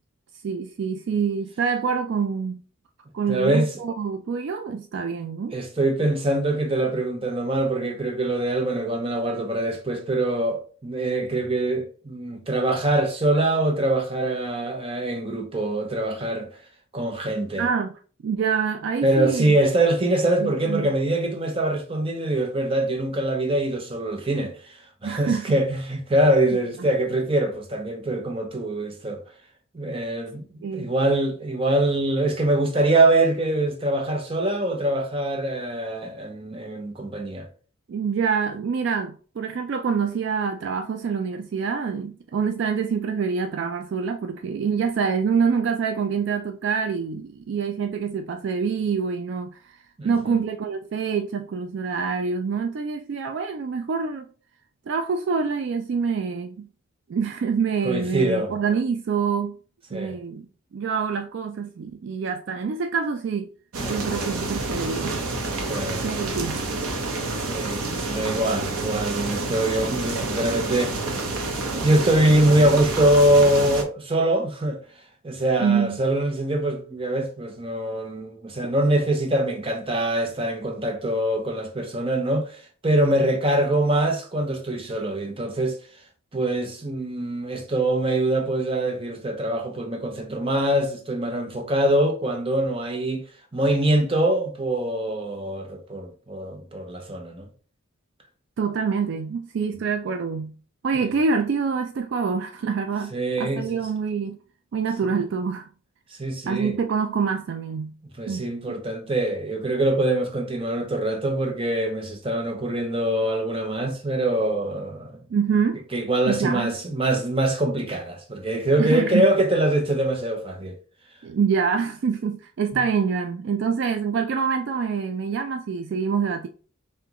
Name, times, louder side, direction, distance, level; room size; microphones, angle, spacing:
voice 1, 0.4-2.6 3.1-5.5 17.6-17.9 18.2-19.5 20.4-20.9 25.0-25.5 30.6-30.9 37.9-49.8 50.0-54.3 54.9-56.7 57.1-59.6 59.9-60.5 60.7-63.5 63.9-65.3 66.0-66.7 75.6-76.0 98.6-100.5 100.8-104.4 104.7-105.7 106.5-107.9 108.3-108.4 115.3-115.8 116.2-116.7 118.8-119.3 121.2-126.5, right 6 dB, 55° right, 0.3 m, -26 dB
voice 2, 3.3-3.7 5.5-16.5 16.9-17.7 19.0-24.6 25.0-29.2 29.7-37.5 50.0-50.4 57.8-58.5 59.9-60.2 63.8-64.3 65.7-66.0 67.5-71.1 71.7-74.8 75.2-82.6 82.8-85.8 86.3-93.2 93.5-97.5 101.0-101.1 103.1-103.8 106.2-106.7 108.2-115.2 115.9-120.8 122.7-122.8, right 1 dB, 25° right, 0.6 m, -24 dB
sound 1, 63.7-73.8, right 2 dB, 80° right, 0.8 m, -28 dB
5.9 x 2.2 x 2.9 m
head